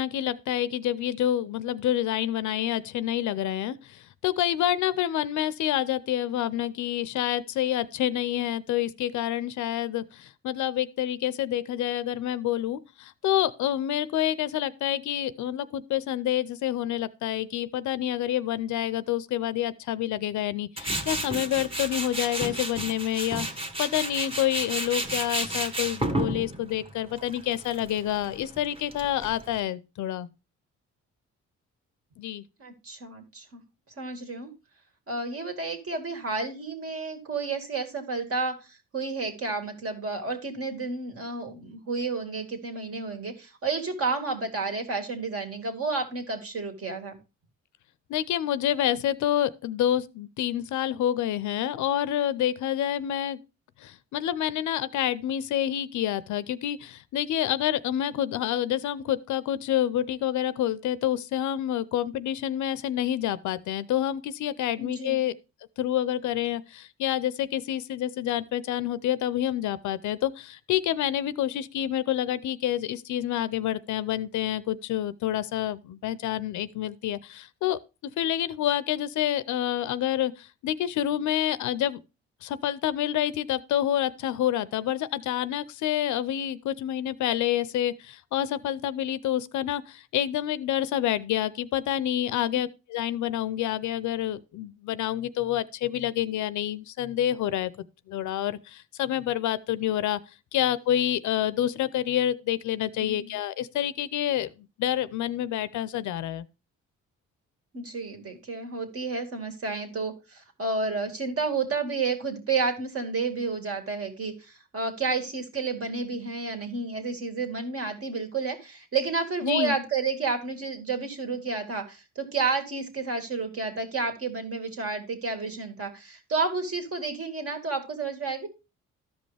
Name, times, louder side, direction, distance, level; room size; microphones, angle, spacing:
voice 1, 0.0-23.5 23.8-30.3 32.2-32.4 48.1-53.4 53.8-65.3 65.8-77.8 78.2-82.0 82.4-97.7 98.1-100.2 100.5-106.4 119.4-119.8, left 11 dB, 70° left, 0.6 m, -28 dB
Tools, 20.8-29.6, right 1 dB, 20° right, 1.3 m, -32 dB
voice 2, 32.6-33.6 34.0-34.5 35.1-47.2 64.8-65.2 92.5-92.6 103.0-103.3 107.7-128.5, right 4 dB, 50° right, 2.2 m, -31 dB
13.5 x 5.3 x 3.3 m
cardioid pair, 90°, 30 cm